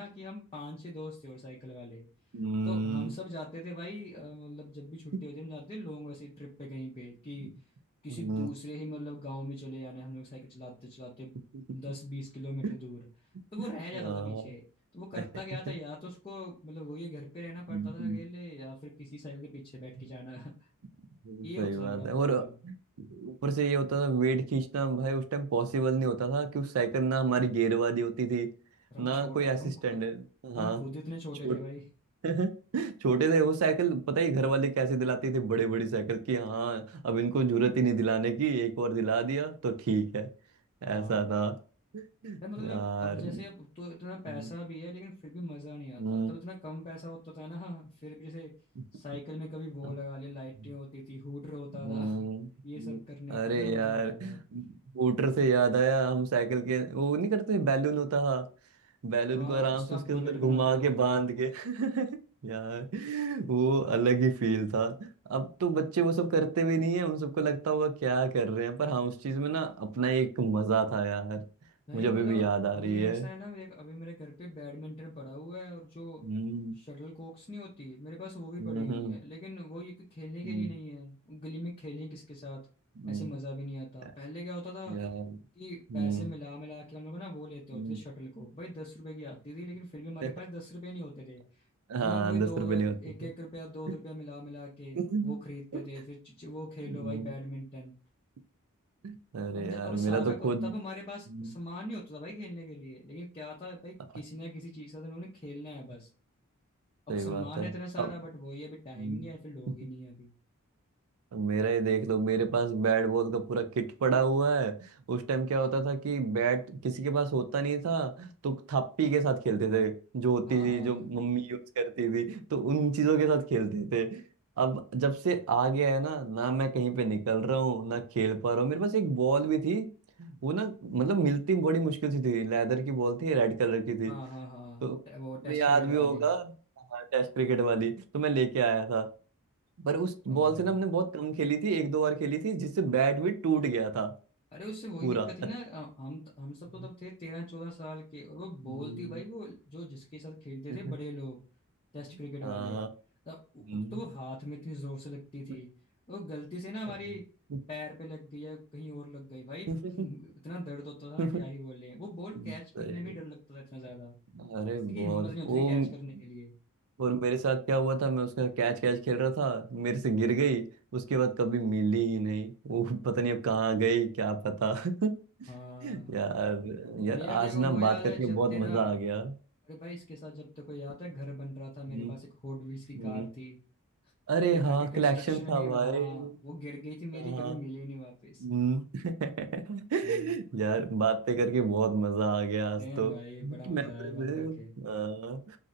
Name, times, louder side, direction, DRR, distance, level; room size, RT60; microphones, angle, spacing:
voice 1, 0.0-2.1 2.6-7.5 8.0-11.4 11.7-13.1 13.5-14.6 14.9-20.7 21.4-22.6 28.9-30.0 30.5-31.8 40.8-41.2 42.4-48.5 48.9-52.3 52.6-54.4 59.3-61.2 71.9-72.4 72.7-76.2 76.8-82.6 83.1-85.0 85.6-91.4 92.0-97.9 99.6-106.1 107.1-110.3 120.5-121.1 134.1-136.3 140.3-140.8 144.5-151.4 151.9-152.8 153.3-155.7 156.1-157.2 157.7-159.7 160.0-164.2 164.9-166.5 175.5-176.1 177.1-178.9 179.7-183.6 184.5-188.4 190.0-190.4 192.8-194.7, left 1 dB, 25° left, -3 dB, 0.6 m, -42 dB
voice 2, 2.3-3.1 8.1-8.5 12.6-12.7 13.6-14.4 17.7-18.2 21.3-28.5 29.0-30.8 31.4-31.6 32.2-40.3 40.8-41.5 41.9-43.4 44.3-44.5 46.0-46.3 49.8-49.9 51.7-52.5 52.8-53.0 53.3-58.4 59.0-62.1 62.4-71.4 71.9-73.3 76.2-76.7 78.6-79.2 80.4-80.7 83.0-83.3 84.9-85.4 85.9-86.3 87.7-88.0 90.2-90.3 91.9-92.9 93.9-94.0 94.9-95.3 96.9-97.3 99.0-100.7 101.3-101.5 107.1-107.7 108.0-108.1 109.0-109.3 111.3-124.2 124.6-129.9 130.2-134.1 134.8-135.0 135.5-136.5 136.9-139.1 139.8-144.1 145.0-145.3 148.7-149.2 150.9-151.0 152.4-152.9 153.7-154.0 157.5-157.6 159.7-160.1 161.2-161.4 162.4-163.1 164.3-165.9 167.0-170.6 170.9-175.2 175.8-179.3 181.9-182.1 182.9-183.3 184.3-186.4 187.1-187.5 188.4-193.2 193.4-195.4, right 5 dB, 65° right, 8 dB, 0.4 m, -29 dB
3.1 x 2.6 x 2.5 m, 0.37 s
head